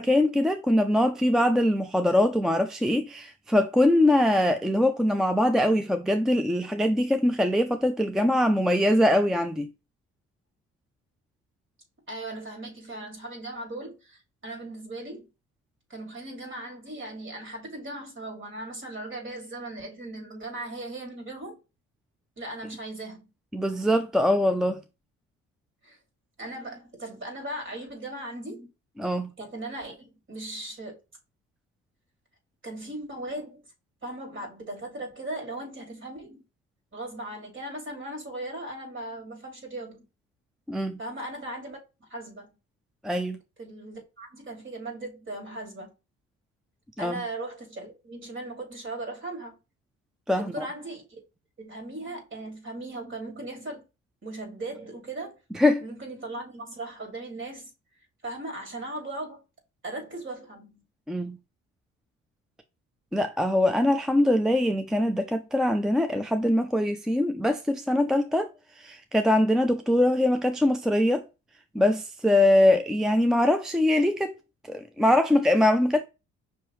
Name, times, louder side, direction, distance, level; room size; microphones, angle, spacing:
voice 1, 0.0-9.7 23.5-24.8 29.0-29.3 40.7-41.0 43.0-43.4 47.0-47.2 50.3-50.7 55.5-55.8 61.1-61.4 63.1-68.5 68.8-71.2 71.7-74.3 74.7-76.0, left 1 dB, ahead, 0.4 m, -23 dB
voice 2, 12.1-15.3 15.9-21.6 22.4-23.3 25.8-26.0 26.4-28.7 29.4-31.0 32.6-33.6 34.0-36.4 36.9-40.1 41.0-42.5 43.6-45.9 47.0-49.6 50.3-51.1 51.6-53.8 54.2-55.4 55.8-57.7 58.2-59.4 59.8-60.8, right 2 dB, 40° right, 2.5 m, -38 dB
5.6 x 2.9 x 3.1 m
cardioid pair, 90°, 30 cm